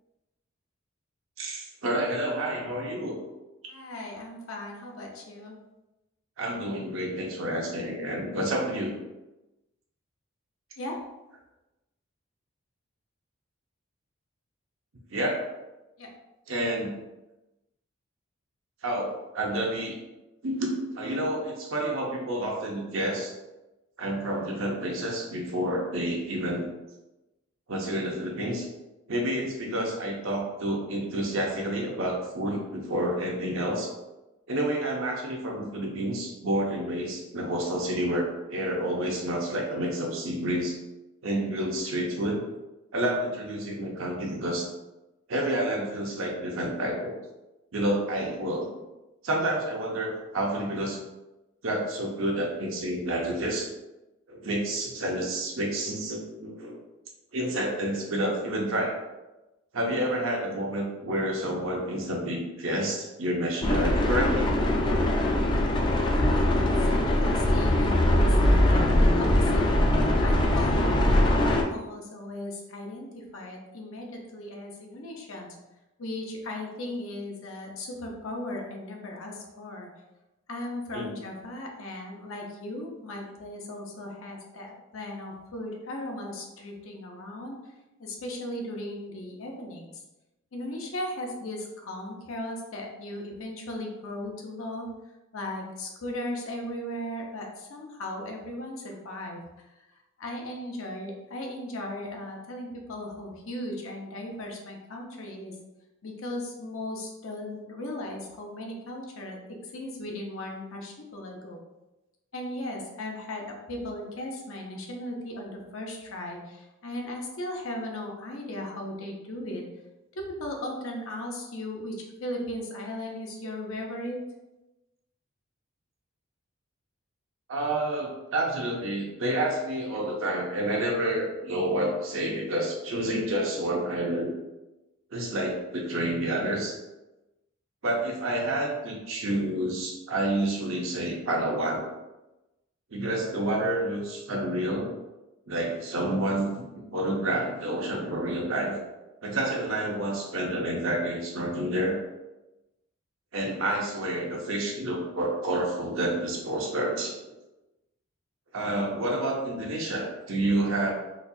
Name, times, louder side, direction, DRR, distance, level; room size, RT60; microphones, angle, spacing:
voice 1, 1.4-3.2 6.4-9.0 15.1-15.4 16.5-16.9 18.8-20.0 20.4-23.3 24.0-26.7 27.7-28.7 29.1-33.9 34.5-40.8 41.2-42.4 42.9-44.7 45.3-47.1 47.7-48.7 49.2-51.0 51.6-53.7 54.3-56.8 57.3-59.0 59.7-64.5 80.9-81.1 127.5-134.3 135.1-136.8 137.8-141.9 142.9-144.9 145.5-148.8 149.2-152.0 153.3-157.3 158.5-160.9, right 1 dB, 70° right, 0 dB, 0.7 m, -29 dB
voice 2, 3.7-5.5 10.8-11.0 16.0-16.1 66.1-69.6 70.2-75.6 76.0-79.9 80.5-87.6 88.0-89.9 90.5-94.9 95.3-99.4 100.2-105.5 106.0-109.4 109.6-111.6 112.3-119.6 120.2-124.2, left 1 dB, 75° left, 0 dB, 0.7 m, -37 dB
sound 1, 63.6-71.6, left 1 dB, 20° left, 0.3 m, -22 dB
4.1 x 2.4 x 2.7 m, 1.0 s
head